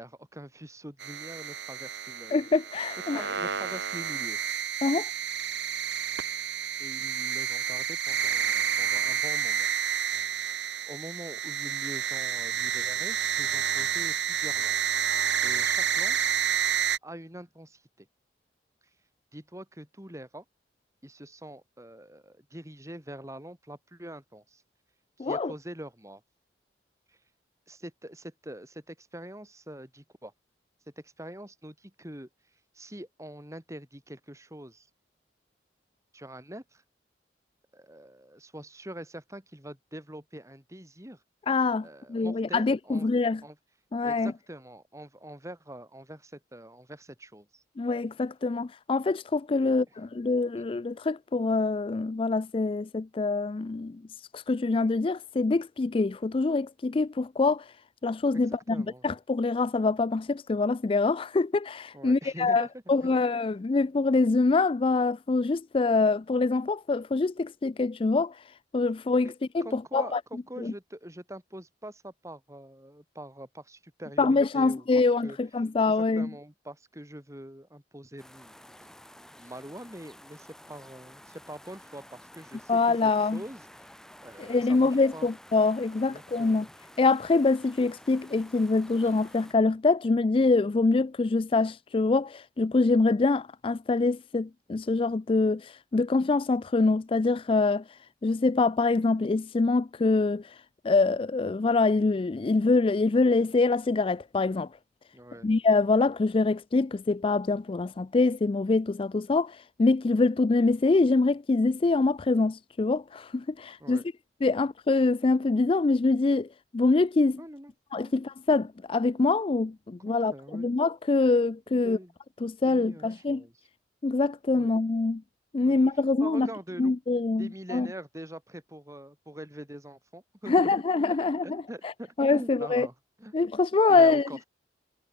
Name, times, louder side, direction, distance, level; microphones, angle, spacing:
voice 1, 0.0-2.5 3.1-4.4 6.5-9.7 10.9-14.8 15.4-16.2 17.0-18.1 19.3-20.4 21.0-24.6 25.2-26.2 27.1-27.2 27.7-30.3 31.0-32.3 32.7-34.9 36.1-36.8 37.7-41.2 41.8-43.1 43.4-43.6 44.0-47.6 49.6-49.7 58.3-59.1 61.9-63.2 69.2-69.3 69.6-75.4 75.9-83.6 84.2-85.3 86.1-86.7 89.0-89.2 105.1-105.5 105.8-106.0 113.8-114.0 114.5-114.6 117.4-117.7 118.0-118.1 120.1-120.7 121.7-122.1 122.6-123.5 124.5-124.7 125.6-125.8 126.2-126.9 127.4-130.8 131.4-133.3 133.9-134.5, right 1 dB, 15° right, 7.3 m, -44 dB
sound 1, 1.0-17.0, right 8 dB, 85° right, 1.5 m, -29 dB
voice 2, 2.3-3.2 4.8-5.1 25.2-25.5 41.5-43.4 43.9-44.3 47.8-54.0 54.3-57.7 58.0-68.4 68.7-70.2 70.6-70.7 74.2-76.3 82.7-83.4 84.4-86.7 87.0-97.8 98.2-100.6 100.8-104.7 105.4-114.0 114.4-116.5 116.7-117.4 117.9-122.0 122.4-123.4 124.0-125.2 125.5-126.5 126.8-127.9 130.5-131.9 132.2-132.9 133.3-134.4, left 3 dB, 30° left, 0.4 m, -25 dB
sound 2, 78.2-89.5, equal, 5° left, 2.2 m, -51 dB
head